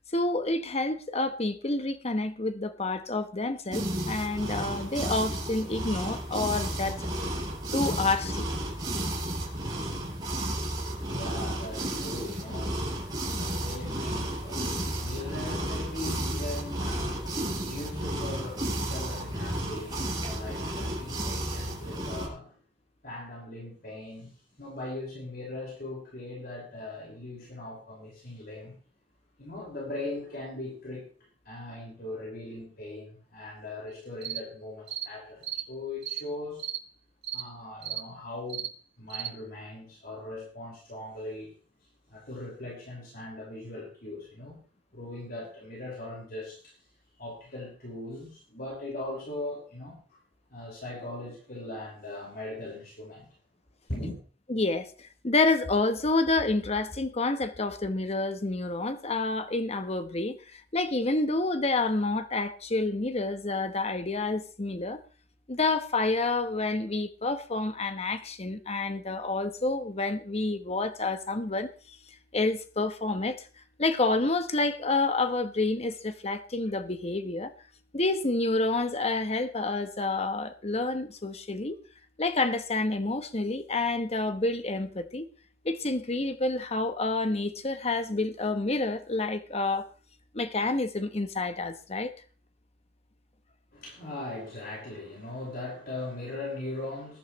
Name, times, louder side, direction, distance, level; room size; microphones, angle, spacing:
voice 1, 0.1-7.0 7.7-8.5 54.5-65.0 65.5-72.0 72.3-73.5 73.8-77.5 77.9-81.8 82.2-85.3 85.6-89.9 90.3-92.1, left 2 dB, 35° left, 1.0 m, -28 dB
sound 1, 3.7-22.3, right 1 dB, 25° right, 5.6 m, -32 dB
voice 2, 10.4-22.6 23.0-28.8 29.4-36.7 37.3-38.7 39.0-41.5 42.1-44.6 44.9-46.7 47.2-50.2 50.5-53.3 53.9-54.2 93.7-97.2, left 2 dB, 55° left, 5.3 m, -40 dB
sound 2, 34.2-34.4 34.9-35.1 35.4-35.6 36.0-36.2 36.6-36.8 37.2-37.4 37.8-38.0 38.5-38.7 39.1-39.3, right 11 dB, 70° right, 1.9 m, -34 dB
20.0 x 11.5 x 3.2 m
head